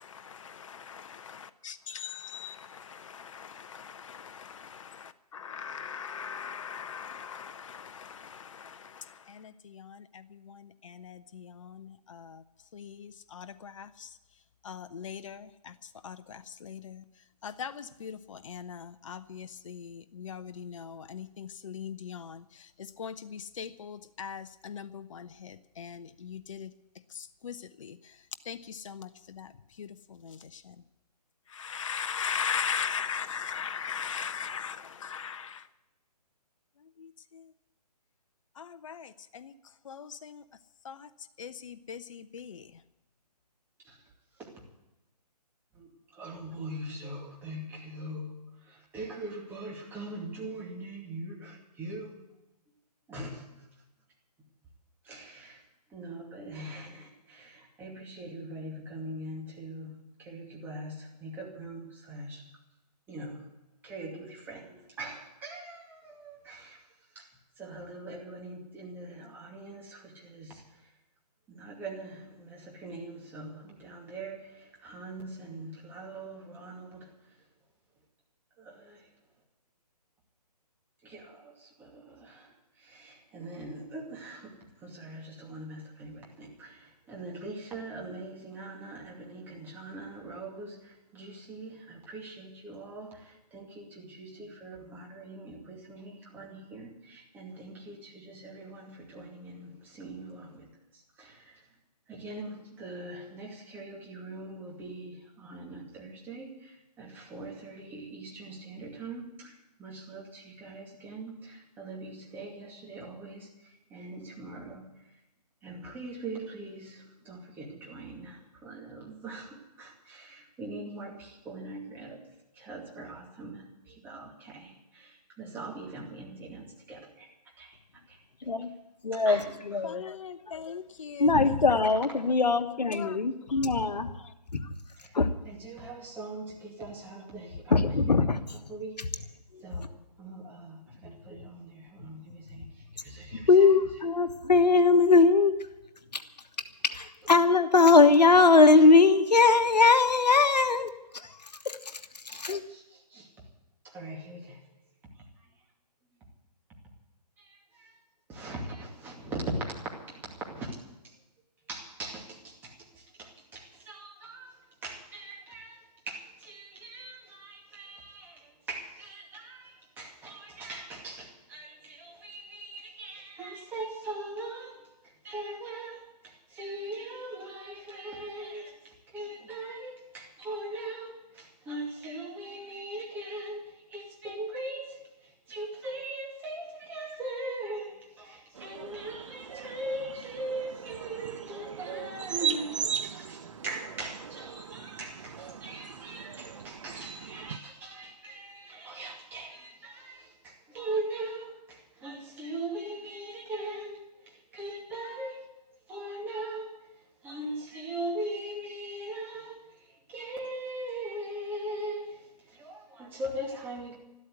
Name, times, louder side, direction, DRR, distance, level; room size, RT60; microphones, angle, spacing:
voice 1, 0.0-12.4 12.7-14.2 14.6-17.1 17.4-26.7 27.1-30.8 31.5-35.7 36.8-37.5 38.6-40.5 40.8-42.8 129.8-131.6 132.8-133.2 133.5-133.7 134.0-134.3, left 7 dB, 50° left, 12 dB, 0.7 m, -40 dB
voice 2, 45.7-52.1 53.1-53.5 55.0-55.6 55.9-62.5 63.1-63.5 63.8-66.9 67.1-67.3 67.6-70.9 71.5-77.4 78.6-79.0 81.0-101.7 102.1-114.9 115.6-122.2 122.5-128.2 129.1-129.9 135.0-135.2 135.5-138.2 138.5-139.3 139.6-143.7 147.2-147.3 152.3-153.5 153.8-154.6 155.0-155.5 157.4-158.0 158.3-161.2 161.7-205.5 205.9-214.0, right 2 dB, 10° right, -2 dB, 2.4 m, -41 dB
voice 3, 129.0-129.4 129.7-130.0 131.2-134.1 135.1-135.3 137.7-138.4 139.5-139.6 143.5-145.5 146.1-146.2 146.8-151.3 151.6-151.8 152.2-152.6, left 4 dB, 80° left, 9 dB, 1.4 m, -21 dB
sound 1, 188.6-197.6, right 8 dB, 50° right, 0.8 m, -38 dB
13.0 x 12.5 x 8.0 m, 0.98 s
figure-of-eight pair, 150°, 21 cm